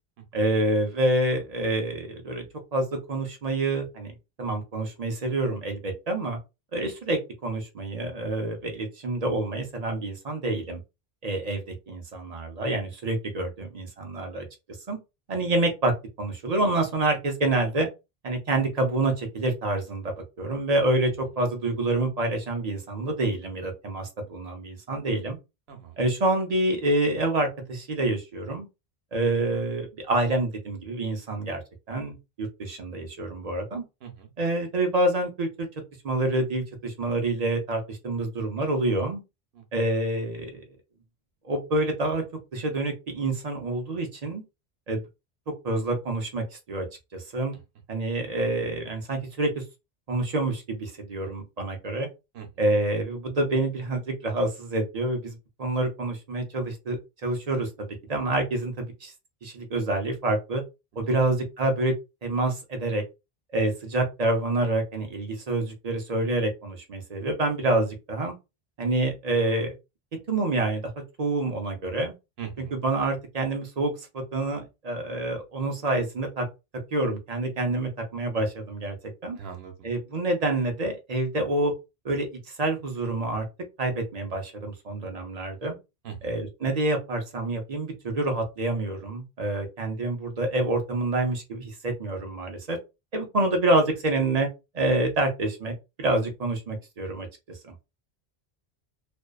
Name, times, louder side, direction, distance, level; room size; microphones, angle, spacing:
voice 1, 0.3-2.4 2.7-6.4 6.7-10.8 11.2-14.4 14.9-15.0 15.3-17.9 18.2-25.4 26.0-28.7 29.1-31.6 31.9-33.8 34.4-35.7 36.0-39.2 39.7-40.6 41.4-42.2 42.5-44.4 44.9-45.0 45.6-46.9 47.1-47.5 47.9-49.6 50.1-52.1 52.6-57.0 57.2-59.1 59.4-60.6 61.0-61.9 62.2-63.0 63.5-68.3 68.8-69.7 70.3-70.9 71.2-72.1 72.7-76.5 76.9-79.4 79.8-81.7 82.0-83.5 83.8-85.8 86.2-92.8 93.1-94.5 94.7-97.7, right 2 dB, 50° right, 0.6 m, -27 dB
voice 2, 25.7-26.0 34.0-34.3 39.5-39.6 47.5-47.6 52.3-52.6 61.1-61.3 72.4-72.8 79.3-79.7 86.0-86.4, right 7 dB, 75° right, 1.0 m, -41 dB
2.5 x 2.2 x 2.2 m
omnidirectional pair, 1.1 m